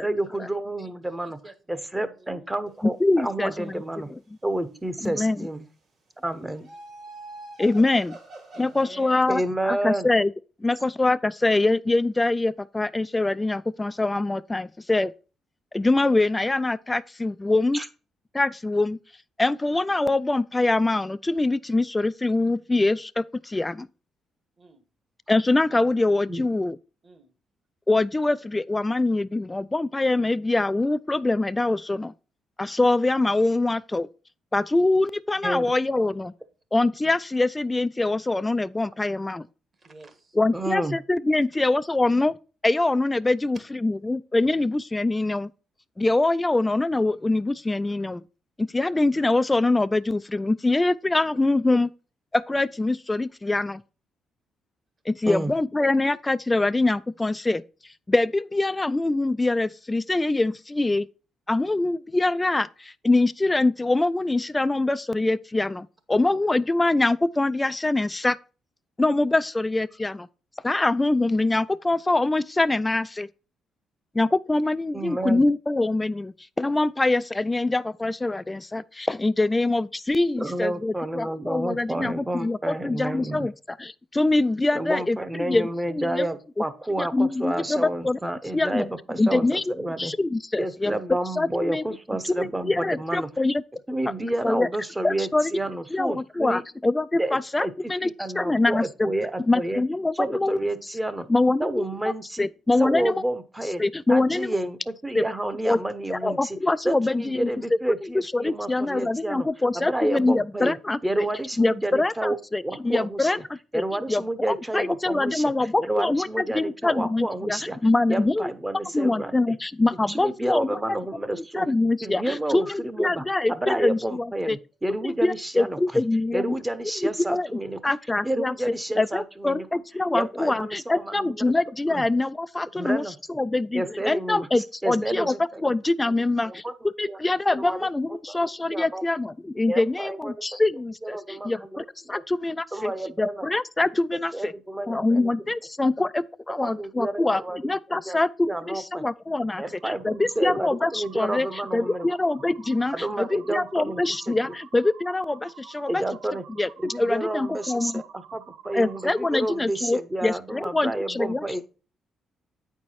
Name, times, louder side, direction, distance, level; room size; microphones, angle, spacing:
voice 1, 0.0-1.4 1.7-4.1 4.4-5.7 6.2-6.7 9.3-10.1 17.7-17.9 26.3-26.5 35.4-35.7 40.5-41.0 55.3-55.5 74.9-75.4 80.4-83.5 84.7-90.1 90.6-93.3 93.9-96.6 97.2-97.7 98.0-99.8 100.2-101.3 101.6-102.5 102.8-103.8 104.1-106.6 106.8-109.5 109.7-110.8 111.0-112.4 112.6-113.4 113.7-115.4 115.8-117.8 118.1-119.4 120.1-121.7 122.0-125.8 126.3-127.9 128.2-129.7 130.1-131.5 131.9-132.0 132.7-133.1 133.7-135.7 136.4-137.2 137.6-137.8 138.3-139.0 139.7-140.6 141.0-142.1 142.7-143.5 144.3-145.3 146.6-147.6 147.9-148.2 148.4-149.0 149.6-152.1 152.9-154.5 155.9-156.4 156.8-161.6, right 1 dB, 10° right, 0.8 m, -30 dB
voice 2, 0.8-2.8 3.3-3.8 6.3-6.6 8.5-9.3 24.6-24.9 27.0-27.3 36.2-36.3 39.7-40.4 44.0-44.2, right 3 dB, 35° right, 1.4 m, -51 dB
voice 3, 3.0-3.8 4.1-4.2 5.0-5.5 7.6-8.2 8.6-10.3 10.6-15.1 15.7-17.8 18.3-19.0 19.4-23.9 25.3-26.8 27.9-32.1 32.6-34.1 34.5-36.3 36.7-39.5 40.4-42.4 42.6-45.5 46.0-48.2 48.6-51.9 52.3-53.8 55.1-61.1 61.5-68.4 69.0-70.3 70.6-73.3 74.1-86.3 87.0-88.2 88.5-88.9 89.2-90.9 91.4-91.9 92.4-93.6 94.4-94.7 95.0-95.5 95.9-98.1 98.4-99.1 99.5-100.6 101.3-101.9 102.4-103.2 103.8-104.6 105.1-105.2 105.6-105.8 106.1-107.5 108.0-111.3 111.6-118.5 118.9-120.8 121.5-124.6 125.0-126.5 127.0-127.5 127.8-133.0 133.3-135.3 135.6-136.6 137.0-142.9 143.2-144.5 144.9-156.0 156.6-158.0 158.7-161.7, left 2 dB, 15° left, 0.3 m, -24 dB
sound 1, 4.4-5.4 6.4-9.0, right 2 dB, 65° right, 2.7 m, -44 dB
sound 2, 149.7-159.6, right 8 dB, 80° right, 0.5 m, -48 dB
8.5 x 4.6 x 4.2 m
cardioid pair, 90°, 0 cm